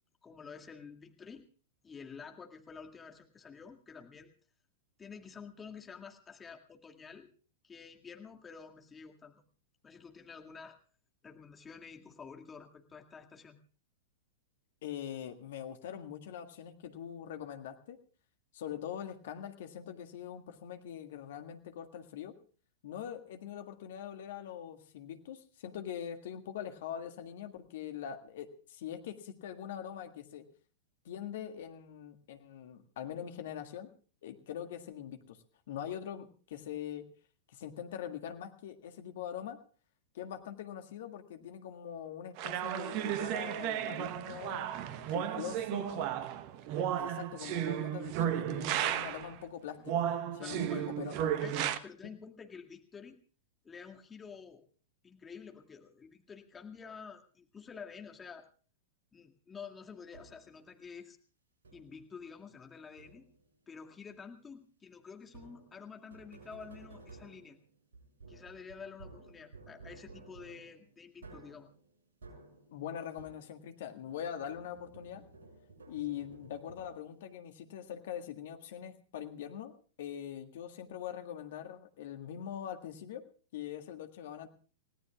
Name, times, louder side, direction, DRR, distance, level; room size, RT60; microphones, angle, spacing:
voice 1, 0.2-1.5 1.8-4.3 5.0-7.3 7.6-9.4 9.8-10.8 11.2-13.6 50.4-50.9 51.4-53.2 53.6-54.7 55.0-58.5 59.1-61.2 61.7-63.3 63.7-67.6 68.3-71.7, left 6 dB, 15° left, 2 dB, 2.0 m, -49 dB
voice 2, 14.8-18.0 18.5-22.4 22.8-30.5 31.0-33.9 34.2-35.4 35.7-37.1 37.5-39.6 40.1-44.7 45.1-46.0 47.0-50.0 50.3-51.1 72.7-75.2 75.9-83.2 83.5-84.5, left 9 dB, 55° left, 7 dB, 1.7 m, -43 dB
sound 1, 42.4-49.3 49.9-51.8, right 10 dB, 45° right, 1.0 m, -34 dB
sound 2, 60.1-60.6 61.6-62.1 63.0-63.5 65.3-73.8 74.1-77.2, right 3 dB, 65° right, 6.5 m, -55 dB
30.0 x 17.5 x 2.4 m, 0.38 s
figure-of-eight pair, 100°, 0 cm